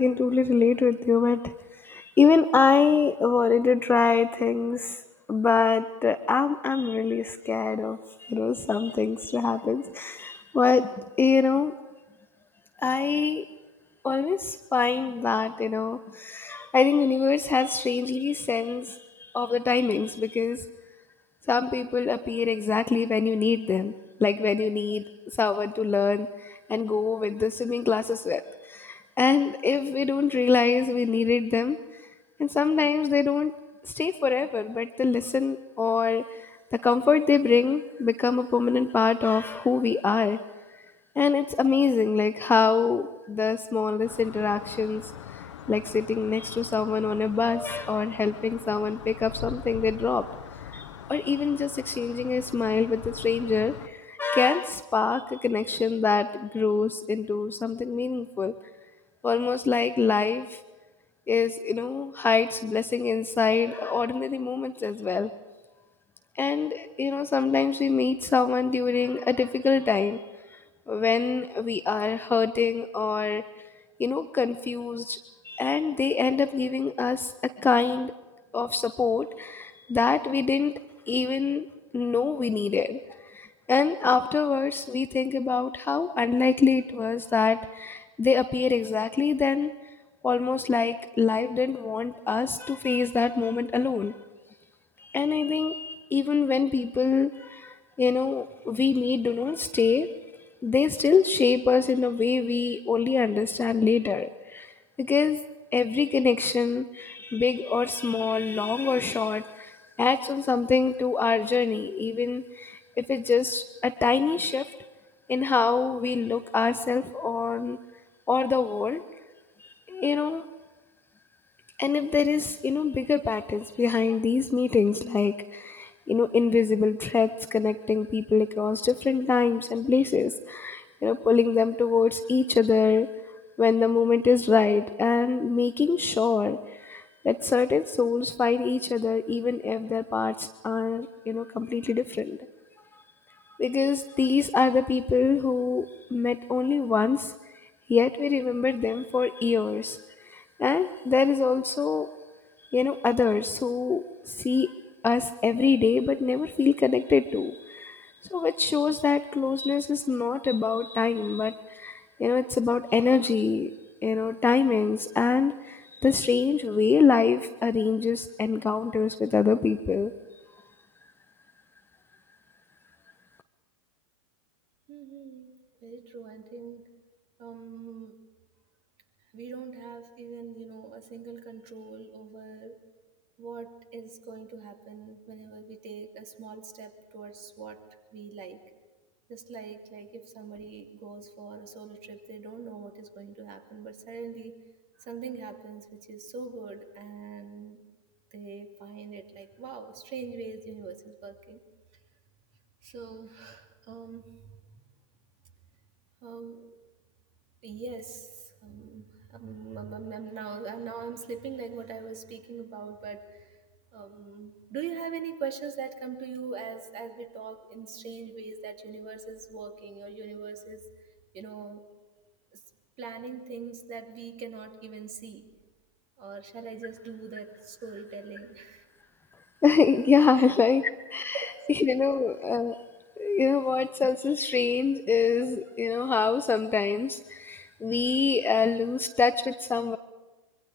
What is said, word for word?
can totally relate with you, but even I wanted to try things, but uh, I'm I'm really scared of you know some things to happen. But you know, I always find that you know, I think universe has strangely sense of the timings because some people appear exactly when you need them, like when you need someone to learn and go with the swimming classes with. And if we don't realize we needed them, and sometimes they don't stay forever, but the lesson or the comfort they bring become a permanent part of who we are. And it's amazing like how the smallest interactions, like sitting next to someone on a bus or helping someone pick up something they dropped or even just exchanging a smile with a stranger can spark a connection that grows into something meaningful. Almost like life is, you know, hides blessing inside ordinary moments as well. And, you know, sometimes we meet someone during a difficult time when we are hurting or, you know, confused, and they end up giving us a kind of support that we didn't even know we needed. And afterwards, we think about how unlikely it was that they appear exactly then, almost like life didn't want us to face that moment alone. And I think even when people, you know, we meet do not stay, they still shape us in a way we only understand later. Because every connection, big or small, long or short, adds on something to our journey, even if it's just a tiny shift in how we look ourselves on or the world. You know, and if there is you know bigger patterns behind these meetings, like you know invisible threads connecting people across different times and places, you know pulling them towards each other when the moment is right, and making sure that certain souls find each other even if their paths are you know completely different, because these are the people who met only once, yet we remember them for years. And there is also, you know, others who see us every day but never feel connected to. So, which shows that closeness is not about time, but you know, it's about energy, you know, timings, and the strange way life arranges encounters with other people. Mhm. Very true. I think um, we don't have even you know a single control over what is going to happen whenever we take a small step towards what we like. Just like like if somebody goes for a solo trip, they don't know what is going to happen, but suddenly something happens which is so good, and they find it like wow, strange ways universe is working. So um um Yes, um, um, um, um, um, now uh, now I'm slipping like what I was speaking about. But um, do you have any questions that come to you as as we talk in strange ways that universe is working, or universe is, you know, s- planning things that we cannot even see? Or shall I just do that storytelling? Yeah, like you know, uh, you know what's also strange is you know how sometimes we uh, lose touch with someone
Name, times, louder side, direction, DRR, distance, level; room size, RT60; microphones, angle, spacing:
voice 1, 0.0-5.0 5.3-11.7 12.8-13.4 14.0-20.6 21.5-23.9 24.2-32.0 32.4-33.5 33.8-40.4 41.2-50.2 50.7-58.5 59.2-60.6 61.3-65.3 66.4-70.2 70.5-70.6 70.9-73.4 74.0-75.2 75.4-77.3 77.6-78.1 78.5-80.7 81.1-81.7 81.9-89.7 90.2-94.2 95.0-100.1 100.6-104.7 105.0-105.4 105.7-114.7 115.3-117.8 118.3-119.0 119.6-120.4 121.8-133.1 133.6-142.4 143.6-145.9 146.1-147.3 147.9-150.0 150.2-152.1 152.7-154.7 155.0-163.7 164.0-170.1 229.6-230.8 231.1-232.8 233.2-240.0, left 5 dB, 15° left, 10 dB, 0.6 m, -25 dB
sound 1, 44.0-53.9, left 9 dB, 65° left, 1.2 m, -41 dB
voice 2, 174.9-175.5 175.8-176.9 177.4-178.2 179.3-182.8 183.4-187.8 188.1-188.6 189.3-194.6 195.0-197.8 198.3-201.6 202.8-204.3 206.2-206.8 207.6-213.5 213.9-220.9 221.3-221.8 223.0-225.4 226.2-228.8 230.4-230.5 231.3-231.8, right 5 dB, 40° right, 5 dB, 2.7 m, -41 dB
25.0 x 23.0 x 5.0 m, 1.2 s
figure-of-eight pair, 100°, 16 cm